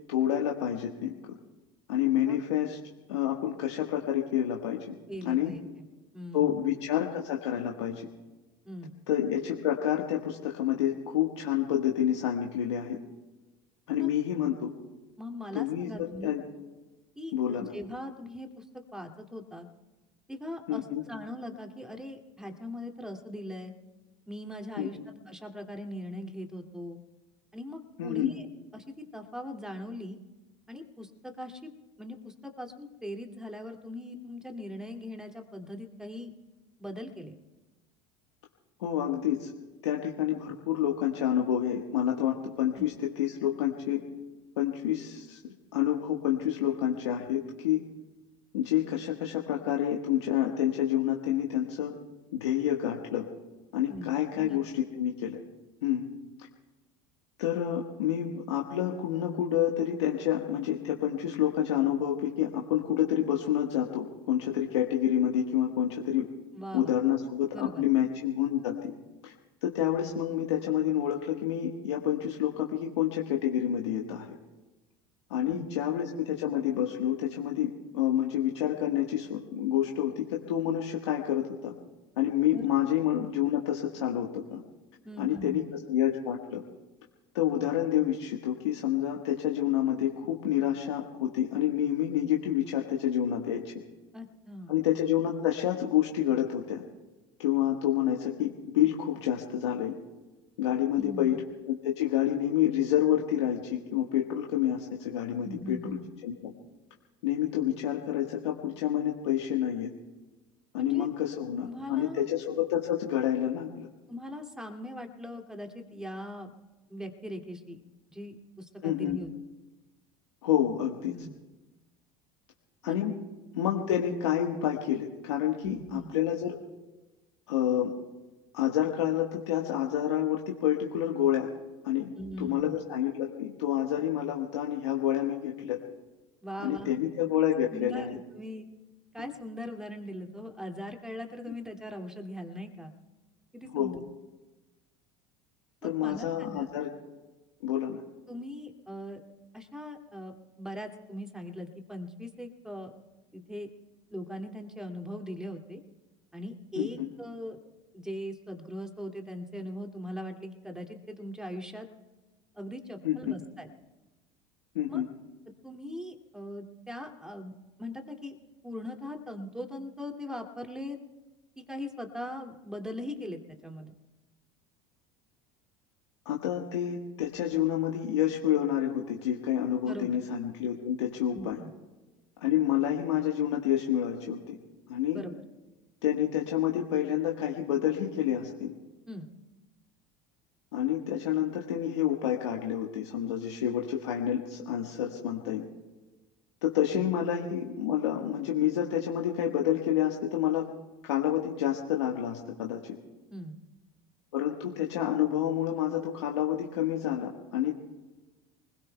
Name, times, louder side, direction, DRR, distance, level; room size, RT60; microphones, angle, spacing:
voice 1, 0.1-1.1 1.9-2.8 3.1-4.9 5.2-5.5 6.3-8.1 9.1-13.0 13.9-14.7 15.5-16.4 17.3-17.7 20.7-21.0 24.8-24.9 28.0-28.3 38.8-39.5 39.8-44.0 44.6-47.8 48.5-51.9 52.3-53.2 53.7-55.4 55.8-56.0 56.4-56.5 57.4-66.2 66.7-68.9 69.2-69.3 69.6-74.3 75.3-81.7 82.2-84.6 85.2-86.6 87.3-93.6 94.7-96.8 97.4-99.9 100.6-101.3 101.7-106.0 106.2-106.5 107.2-109.9 110.7-113.9 118.8-119.2 120.4-121.1 122.8-123.1 123.5-126.6 127.5-127.9 128.5-131.5 131.8-132.1 132.4-135.8 136.6-138.2 143.7-143.9 145.8-146.9 147.6-148.0 156.8-157.1 163.0-163.3 164.7-165.1 176.2-181.6 182.4-184.5 184.9-185.2 186.0-188.7 190.7-195.6 196.6-200.6 201.0-202.8 204.3-207.8, left 11 dB, 80° left, 0 dB, 1.5 m, -28 dB
voice 2, 5.1-5.6 6.1-6.6 8.6-9.0 14.0-14.1 15.2-16.3 17.2-18.6 18.9-19.7 20.3-23.7 24.3-25.0 25.3-27.0 27.5-28.5 28.7-28.8 29.1-30.2 30.7-31.7 32.0-36.3 36.8-37.4 42.8-42.9 53.9-54.1 54.4-54.6 66.5-67.0 67.5-67.8 75.4-75.7 82.5-82.6 85.0-85.6 94.1-94.7 101.0-101.4 105.4-106.1 110.8-111.1 111.6-112.2 114.1-116.5 116.9-117.8 118.1-119.3 121.0-121.4 122.8-123.0 125.6-126.1 132.1-132.8 136.4-136.9 137.7-138.7 139.1-142.9 143.5-144.0 145.8-146.7 148.3-149.2 149.5-152.9 153.3-153.7 154.1-155.8 156.3-157.6 157.9-161.9 162.5-163.7 164.9-165.0 165.6-168.4 168.6-171.0 171.7-173.9 179.8-180.2 181.3-181.7 185.1-185.3 189.1-189.3 196.9-197.0 203.3-203.6, left 1 dB, 5° right, 3 dB, 2.5 m, -40 dB
29.0 x 21.0 x 2.3 m, 1.1 s
hypercardioid pair, 80°, 14 cm